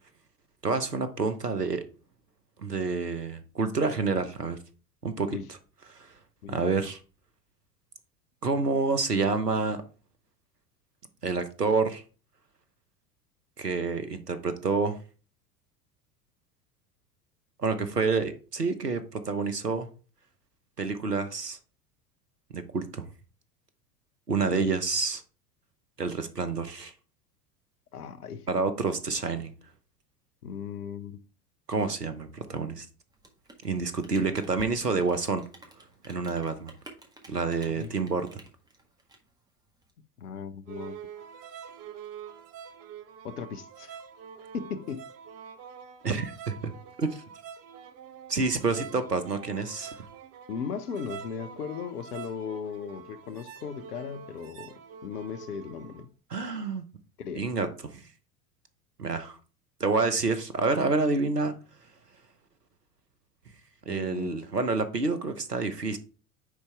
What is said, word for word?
Te voy a hacer una pregunta de, de cultura general, a ver, un poquito. A ver, ¿cómo se llama el actor que interpretó, bueno, que fue, sí, que protagonizó películas de culto? Una de ellas, El Resplandor. Ay. Para otros, The Shining. mm, ¿Cómo se llama el protagonista? Indiscutible, que también hizo de Guasón en una de Batman. La de Tim Burton. ah, Otra pista. Sí, sí, pero sí topas, ¿no? ¿Quién es? Más o menos, me acuerdo, o sea, lo reconozco de cara, pero no me sé el nombre, creo. Ingato. Mira, te voy a decir, a ver, a ver, adivina el, bueno, el apellido creo que está difícil,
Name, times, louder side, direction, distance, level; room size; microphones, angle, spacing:
voice 1, 0.6-1.8 2.6-4.6 5.0-5.3 5.9-6.1 6.5-7.0 8.4-9.8 11.2-12.0 13.6-15.0 17.6-19.9 20.8-21.6 22.5-23.1 24.3-25.2 26.0-26.9 28.5-29.5 31.7-32.9 33.6-35.4 36.0-36.7 37.3-38.4 46.0-46.7 47.0-47.2 48.3-50.1 56.3-56.9 57.4-58.1 59.0-59.4 59.8-61.5 63.9-66.0, right 4 dB, 90° right, 1.0 m, -28 dB
voice 2, 6.4-6.7 24.5-24.7 27.9-28.5 30.4-31.2 37.7-37.9 40.2-41.0 43.2-44.0 44.5-45.1 50.5-56.1 57.2-57.5 63.9-64.3, left 6 dB, 75° left, 0.9 m, -37 dB
Rain, 33.1-39.9, right 2 dB, 10° right, 1.7 m, -51 dB
sound 1, 40.7-56.0, right 7 dB, 30° right, 0.8 m, -46 dB
9.6 x 4.2 x 3.4 m
figure-of-eight pair, 80°, 46 cm